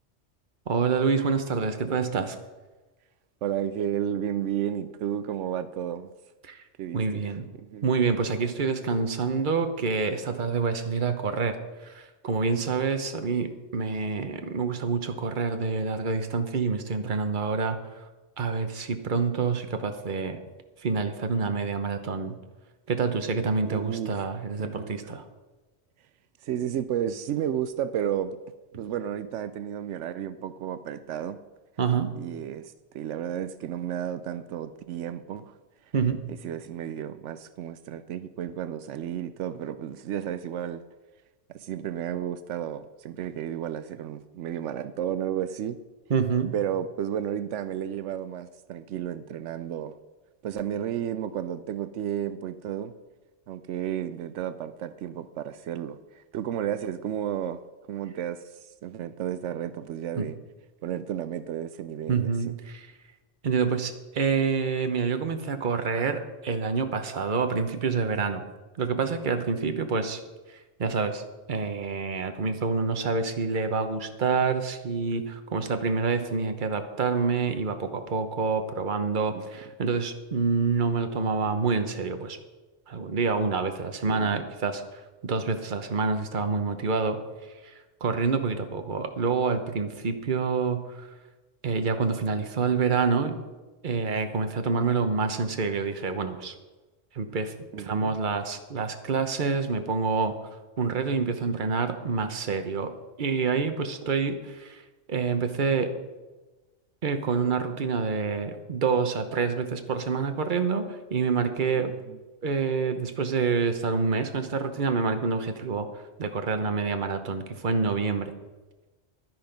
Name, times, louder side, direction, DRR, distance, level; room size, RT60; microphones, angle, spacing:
voice 1, 0.7-2.4 6.4-6.6 6.9-7.5 7.8-11.6 11.8-18.0 18.4-20.4 20.8-22.4 22.9-25.2 28.7-28.8 31.8-32.1 35.9-36.2 46.1-46.5 60.2-60.3 62.1-62.9 63.4-68.4 68.8-70.2 70.5-71.2 71.5-82.4 82.9-87.2 87.6-87.7 88.0-91.1 91.6-93.4 93.8-96.5 97.1-100.4 100.8-102.9 103.2-104.8 105.1-105.9 107.0-111.9 112.4-115.9 116.2-118.3, right 5 dB, 45° right, 7 dB, 1.1 m, -27 dB
voice 2, 3.4-6.1 6.8-7.8 23.6-24.2 24.6-25.0 26.4-28.4 28.8-31.4 32.1-35.5 36.4-40.8 41.5-45.8 46.5-50.0 50.4-52.9 53.5-57.6 57.9-60.4 60.8-62.3 79.3-79.4 84.0-84.4 97.7-98.2 111.8-112.2, right 10 dB, 85° right, 13 dB, 0.9 m, -32 dB
11.0 x 10.5 x 5.2 m, 1.2 s
omnidirectional pair, 1.2 m